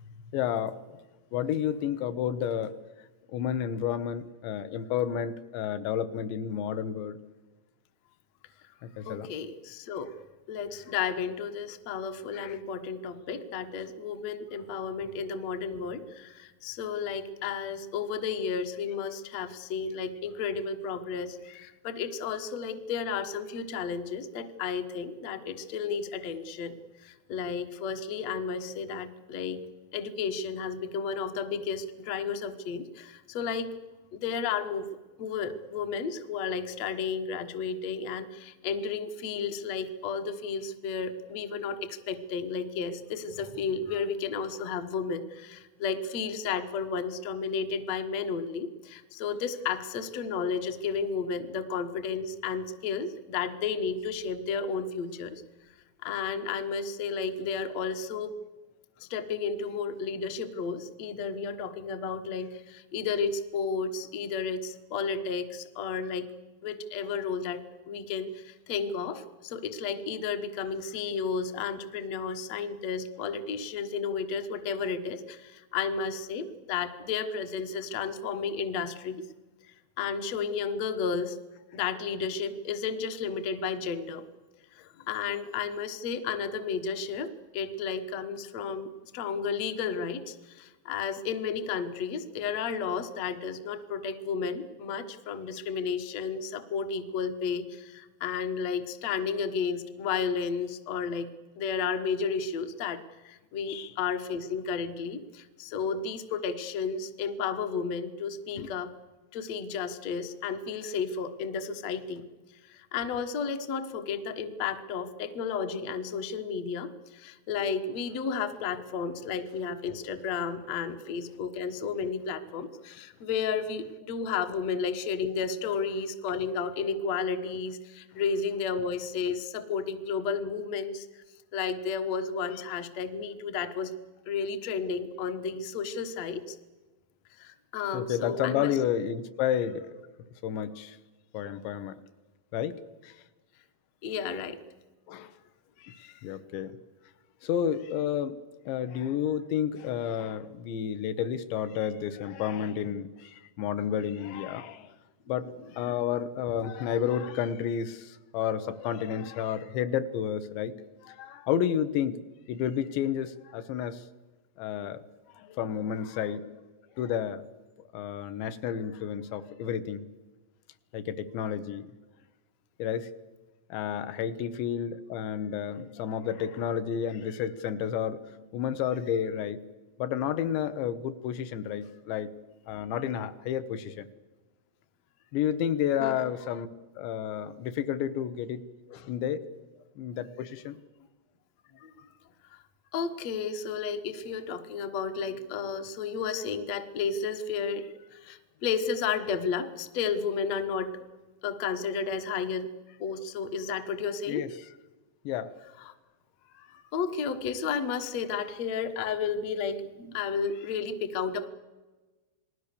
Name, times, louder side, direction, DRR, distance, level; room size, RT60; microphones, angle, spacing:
voice 1, 0.3-0.8 1.3-2.7 3.3-7.2 8.8-9.3 12.3-12.6 103.7-103.9 108.6-108.7 137.9-140.0 140.4-141.0 141.3-141.9 142.5-143.1 145.1-145.3 145.8-146.8 147.4-154.9 155.3-160.7 161.0-162.2 162.5-164.0 164.6-165.0 165.4-166.6 167.0-167.4 167.9-170.1 170.9-171.9 172.8-173.1 173.7-179.6 180.0-182.3 182.7-184.1 185.3-186.7 187.0-189.4 190.0-190.8 204.3-204.5 205.2-205.5 206.7-206.8, left 9 dB, 85° left, 10 dB, 3.3 m, -31 dB
voice 2, 9.0-10.1 10.5-29.6 29.9-33.8 34.1-34.9 35.2-55.4 56.0-58.3 59.0-66.3 66.6-79.2 80.0-81.4 81.7-84.2 84.7-108.9 109.3-112.2 112.6-131.1 131.5-133.9 134.3-136.6 137.4-138.8 144.0-144.6 146.0-146.1 155.9-156.0 186.0-186.2 191.8-191.9 192.5-192.6 192.9-197.9 198.1-201.0 201.4-202.7 203.0-204.5 205.8-205.9 206.9-211.5, left 6 dB, 65° left, 7 dB, 1.7 m, -32 dB
29.0 x 20.0 x 6.8 m, 1.2 s
omnidirectional pair, 5.0 m